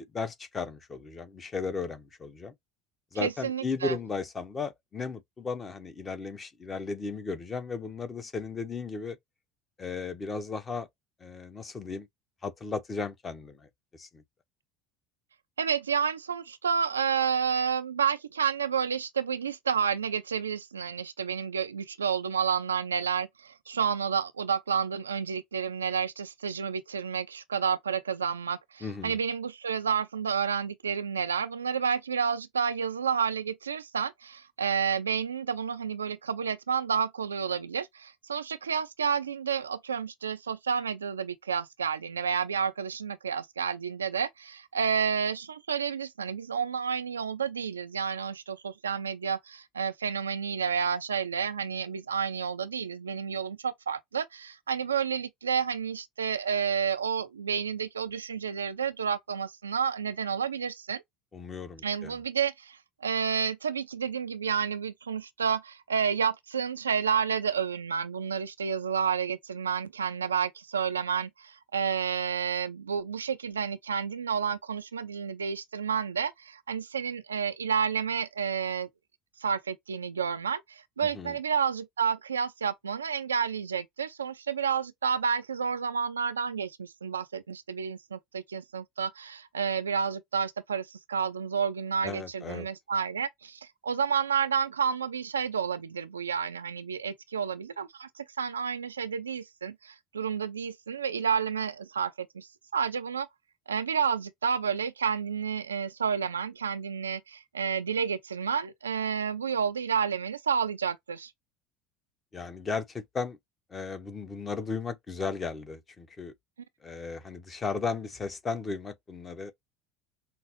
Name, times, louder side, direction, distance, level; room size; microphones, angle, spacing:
voice 1, 0.0-2.5 3.1-9.2 9.8-10.9 11.2-12.1 12.4-14.2 28.8-29.2 61.3-62.1 81.1-81.4 92.0-92.7 112.3-113.4 113.7-116.3 116.8-119.5, left 4 dB, 25° left, 0.9 m, -35 dB
voice 2, 3.2-4.0 15.6-61.0 61.8-78.9 79.4-103.3 103.7-111.3, right 7 dB, 80° right, 0.4 m, -30 dB
5.7 x 2.0 x 2.8 m
figure-of-eight pair, 70°, 0 cm